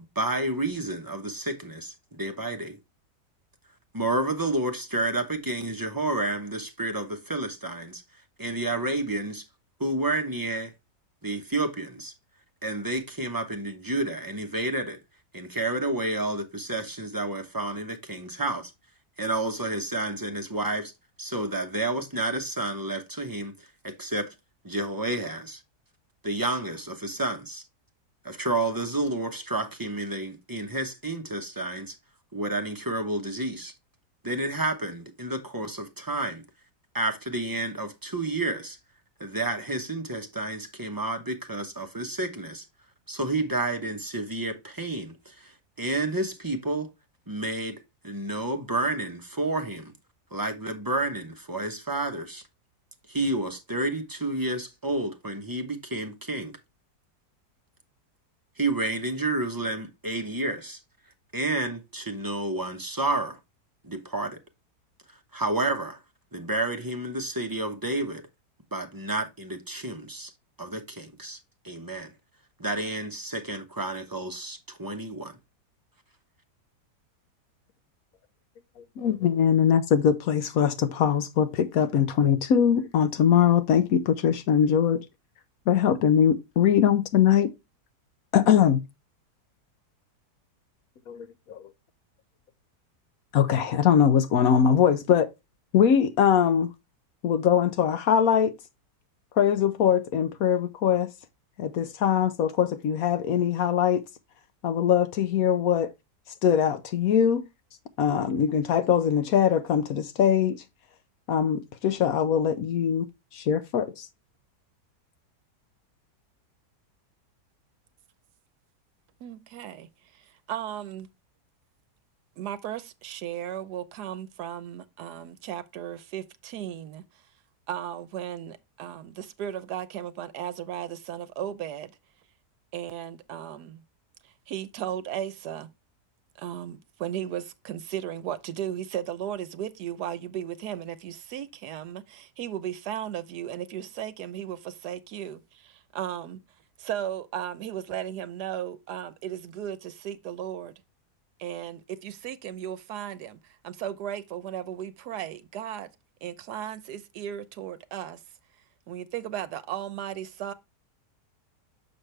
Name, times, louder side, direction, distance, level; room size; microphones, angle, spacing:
voice 1, 0.0-2.8 3.9-8.0 8.4-9.4 9.8-10.7 11.2-12.1 12.6-15.0 15.3-18.7 19.2-20.9 21.2-23.5 23.8-24.3 24.6-25.6 26.2-27.6 28.2-32.0 32.3-33.7 34.2-36.4 36.9-38.8 39.2-42.6 43.1-46.9 47.3-49.9 50.3-52.4 53.1-56.5 58.6-60.8 61.3-63.4 63.8-64.4 65.3-66.0 66.3-68.2 68.7-70.3 70.6-71.4 71.6-72.1 72.6-75.4, right 2 dB, 20° right, 0.7 m, -30 dB
voice 2, 78.8-85.0 85.7-87.5 88.3-88.8 91.1-91.7 93.3-95.3 95.7-96.7 97.2-98.5 99.4-101.1 101.6-104.0 104.6-105.9 106.4-107.4 108.0-110.6 111.3-113.1 113.3-114.1, left 8 dB, 65° left, 1.0 m, -22 dB
voice 3, 119.2-119.9 120.1-121.1 122.4-127.0 127.7-132.0 132.7-133.8 134.2-135.7 136.4-146.4 146.8-150.7 151.4-153.4 153.6-155.9 156.2-158.2 158.9-160.5, right 11 dB, 75° right, 1.2 m, -35 dB
6.5 x 6.1 x 3.2 m
omnidirectional pair, 1.8 m